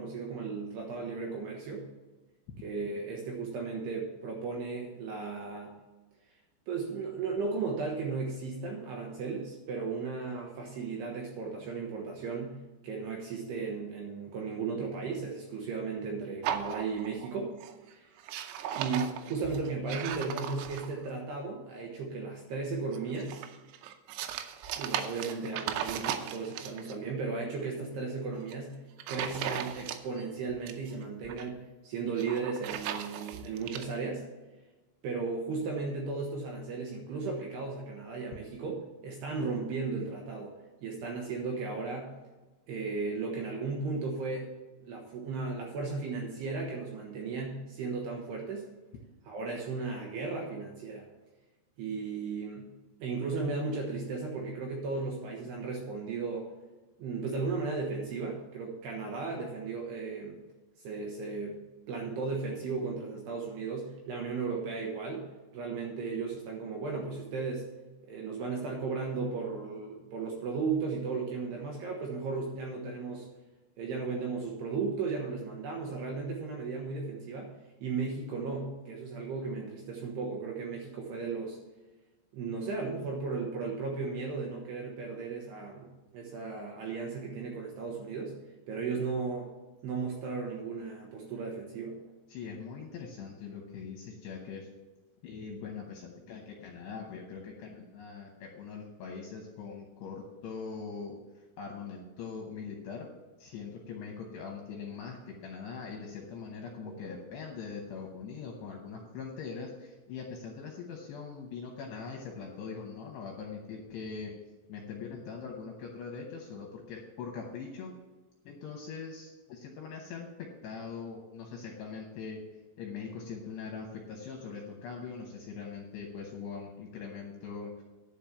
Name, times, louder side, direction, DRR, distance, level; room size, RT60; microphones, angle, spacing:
voice 1, 0.0-1.9 2.6-5.8 6.7-12.6 12.8-17.5 17.9-18.1 18.7-23.4 24.8-28.8 29.1-34.2 35.0-40.5 40.8-42.1 42.7-44.5 44.8-48.7 49.3-51.1 51.8-52.7 53.0-56.5 57.0-60.4 60.8-61.6 61.9-65.3 65.5-67.7 68.0-73.3 73.8-77.5 77.8-81.6 82.3-88.4 88.7-89.5 89.8-92.0 106.9-107.0, right 4 dB, 70° right, 0 dB, 2.6 m, -35 dB
sound 1, 16.4-17.3 17.6-17.9 18.2-21.1 22.9-26.9 28.3-28.5 29.0-30.2 30.5-31.5 32.1-33.9, right 10 dB, 90° right, 3.4 m, -37 dB
voice 2, 92.3-94.7 95.2-101.2 101.6-103.1 103.4-114.3 114.7-117.9 118.5-122.4 122.8-127.8, left 5 dB, 75° left, 1 dB, 2.6 m, -42 dB
11.0 x 5.1 x 7.1 m, 1.2 s
omnidirectional pair, 6.0 m